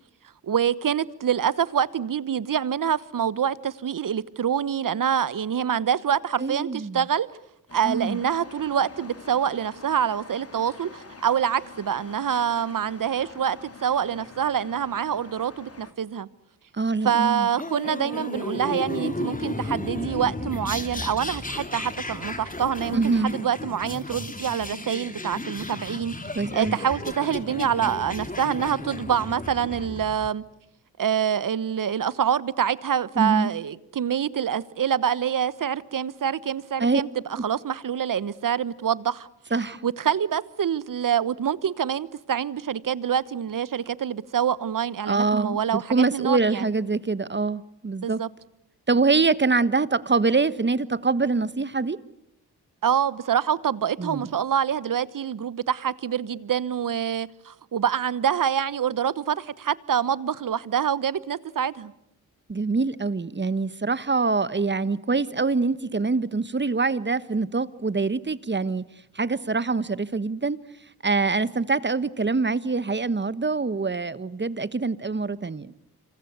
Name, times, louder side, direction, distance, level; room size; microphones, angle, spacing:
voice 1, 0.4-7.3 7.7-16.3 17.0-26.1 26.5-30.4 31.0-39.3 39.8-46.7 48.0-48.3 52.8-61.9, right 8 dB, 55° right, 1.2 m, -26 dB
voice 2, 6.4-7.0 7.8-8.2 16.7-17.5 22.9-23.3 26.3-26.8 33.1-33.5 36.8-37.0 39.5-39.8 45.1-48.2 48.9-52.0 54.0-54.3 62.5-68.8 69.1-70.6 71.0-75.7, right 4 dB, 25° right, 1.3 m, -24 dB
sound 1, 7.7-15.9, left 3 dB, 35° left, 3.5 m, -46 dB
sound 2, 17.6-30.3, left 2 dB, 20° left, 3.3 m, -34 dB
26.5 x 25.0 x 8.2 m
supercardioid pair, 40°, 39 cm